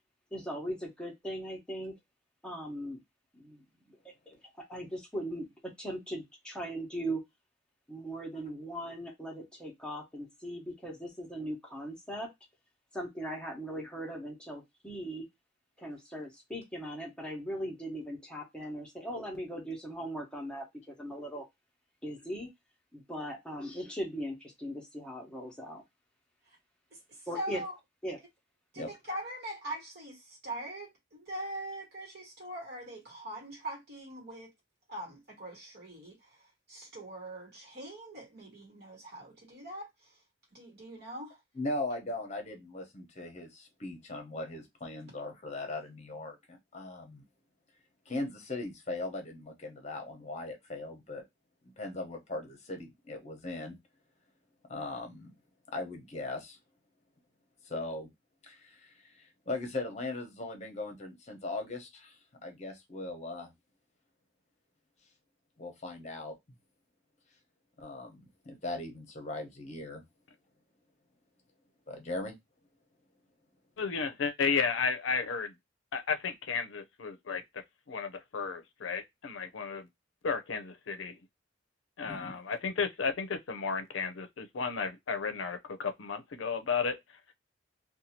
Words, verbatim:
is always a good thing, I think. Um, I just wouldn't attempt to try and do more than one, let it take off and see, because this is a new concept, something I hadn't really heard of until he kind of started speaking on it, but I really didn't even tap in or say, oh, let me go do some homework on that because I'm a little busy, but um, it should be interesting to see how it rolls out. So, or if, if. Did yep. the government actually start the grocery store, or are they contracting with um, a grocery store chain that maybe knows how to do that? Do, do you know? No, I don't. I didn't listen to his speech on what his plans are for that out of New York. Um, Kansas City's failed. I didn't look into that one, why it failed, but it depends on what part of the city it was in, um, I would guess. So, like I said, Atlanta's only been going through since August. I guess we'll uh, we'll find out um, if that even survives a year. But Jeremy, I was gonna say, yeah, I I heard. I, I think Kansas was like the one of the first, right? And like one of the, or Kansas City. Mm-hmm. Um, I think there's I think there's some more in Kansas. There's one I I read an article a couple months ago about it.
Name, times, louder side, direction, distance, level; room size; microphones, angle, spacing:
voice 1, 0.3-1.9 2.4-3.0 3.3-4.4 4.7-7.2 7.9-12.3 12.9-15.3 15.8-21.5 22.0-22.5 22.9-25.8 27.3-27.6 28.0-28.2, equal, 5° left, 0.8 m, -39 dB
voice 2, 26.9-27.7 28.7-34.5 34.9-40.2 40.5-41.4, right 1 dB, 55° right, 1.2 m, -42 dB
voice 3, 41.5-47.2 48.1-51.2 51.8-53.8 54.7-55.3 55.7-56.6 57.6-58.1 58.4-63.5 65.6-66.3 67.8-70.0 71.9-72.3 82.0-82.3, left 2 dB, 35° left, 0.9 m, -39 dB
voice 4, 73.8-75.5 75.9-77.4 77.9-79.9 80.2-81.1 82.0-87.0, left 5 dB, 85° left, 0.5 m, -33 dB
2.7 x 2.3 x 2.7 m
head